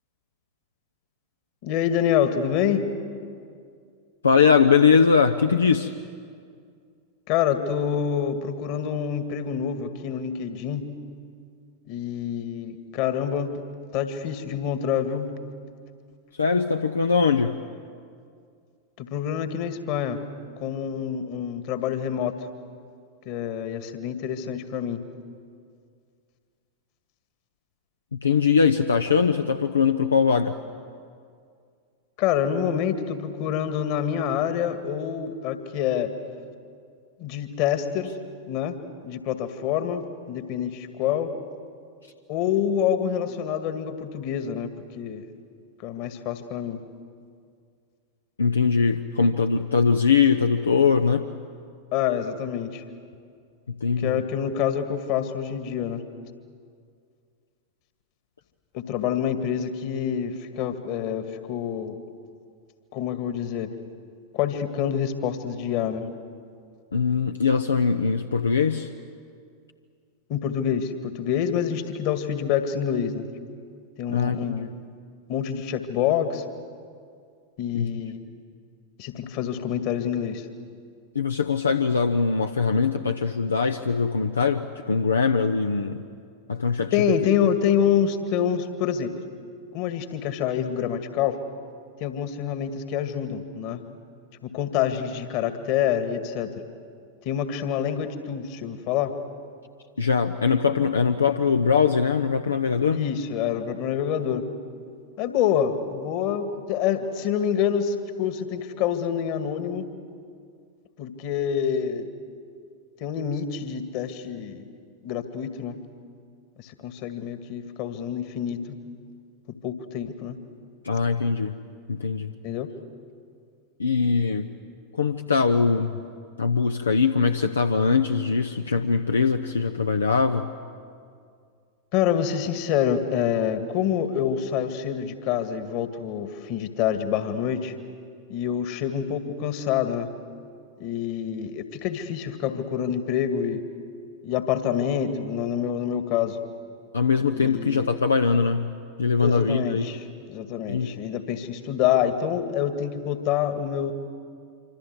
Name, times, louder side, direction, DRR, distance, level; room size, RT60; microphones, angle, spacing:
voice 1, 1.6-2.9 7.3-10.9 11.9-13.5 13.9-15.4 19.0-20.2 20.6-22.3 23.3-25.0 32.2-36.1 37.2-38.1 38.5-38.8 39.0-41.3 42.3-45.3 45.8-46.8 51.9-52.8 54.0-56.0 58.7-62.0 62.9-63.7 64.3-66.1 70.3-73.3 74.0-74.7 75.3-76.5 77.6-78.2 79.0-80.5 86.9-89.1 89.7-91.4 92.0-93.8 94.4-96.5 97.3-99.1 102.9-104.5 105.2-109.8 111.0-112.1 113.0-114.6 115.0-115.8 116.6-118.8 119.5-120.4 122.4-122.7 131.9-137.7 138.3-140.1 140.8-143.6 144.2-146.4 147.3-147.9 149.2-150.0 150.2-153.9, left 9 dB, 45° left, 9 dB, 2.1 m, -26 dB
voice 2, 4.2-5.9 16.4-17.6 28.1-30.5 48.4-51.3 53.7-54.2 66.9-68.9 74.1-74.7 77.7-77.9 81.1-86.0 86.5-87.0 100.0-103.0 120.8-121.5 121.9-122.3 123.8-124.5 124.9-126.0 126.4-130.5 146.9-148.7 149.0-149.9 150.7-151.0, left 5 dB, 75° left, 7 dB, 0.8 m, -21 dB
26.0 x 26.0 x 8.0 m, 2.2 s
figure-of-eight pair, 90°, 0 cm